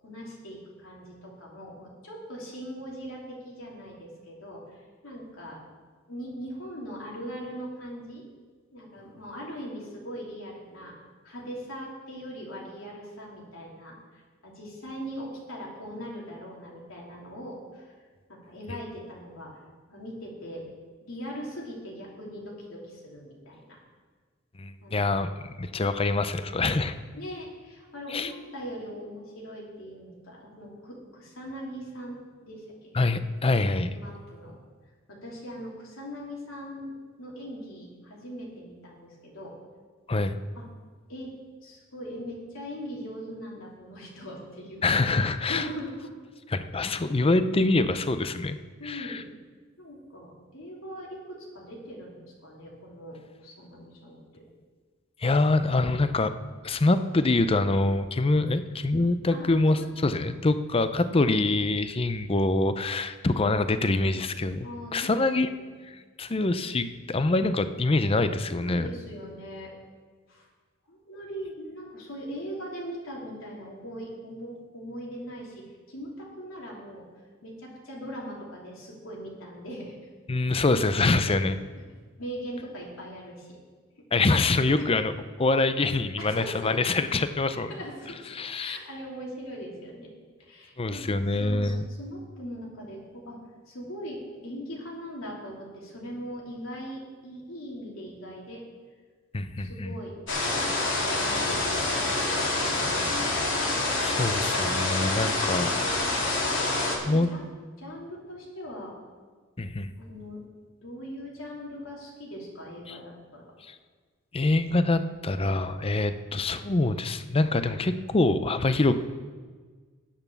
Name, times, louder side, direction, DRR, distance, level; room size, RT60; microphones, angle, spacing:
voice 1, 0.0-5.6 6.1-8.2 8.7-10.9 11.2-17.9 18.3-19.5 19.9-20.6 21.1-23.8 24.8-25.0 25.6-25.8 27.1-32.9 33.9-34.5 35.1-36.9 37.2-39.5 40.5-40.6 41.1-41.3 41.6-44.8 45.4-46.1 48.8-49.2 49.8-54.4 59.3-59.9 64.6-65.8 68.6-69.7 70.3-70.5 70.9-77.0 77.4-79.9 82.2-83.6 84.7-84.8 86.2-86.7 87.7-90.1 90.4-93.4 93.7-98.6 99.6-100.1 100.4-103.1 105.2-105.9 106.6-107.5 107.8-108.9 110.0-110.4 110.8-113.4, equal, 85° left, -3 dB, 3.2 m, -40 dB
voice 2, 24.6-27.0 28.1-28.3 32.9-33.9 40.1-40.3 44.8-45.7 46.5-48.6 48.8-49.2 55.2-56.3 56.6-64.7 64.9-65.5 65.9-68.9 80.3-81.6 84.1-85.1 85.4-87.7 88.3-88.8 90.8-91.9 99.3-99.9 104.0-105.7 107.0-107.3 109.6-109.9 112.9-113.0 113.7-113.8 114.3-119.0, left 2 dB, 30° left, 11 dB, 0.6 m, -25 dB
sound 1, 100.3-107.0, left 2 dB, 65° left, 2.7 m, -27 dB
10.0 x 8.4 x 7.0 m, 1.5 s
head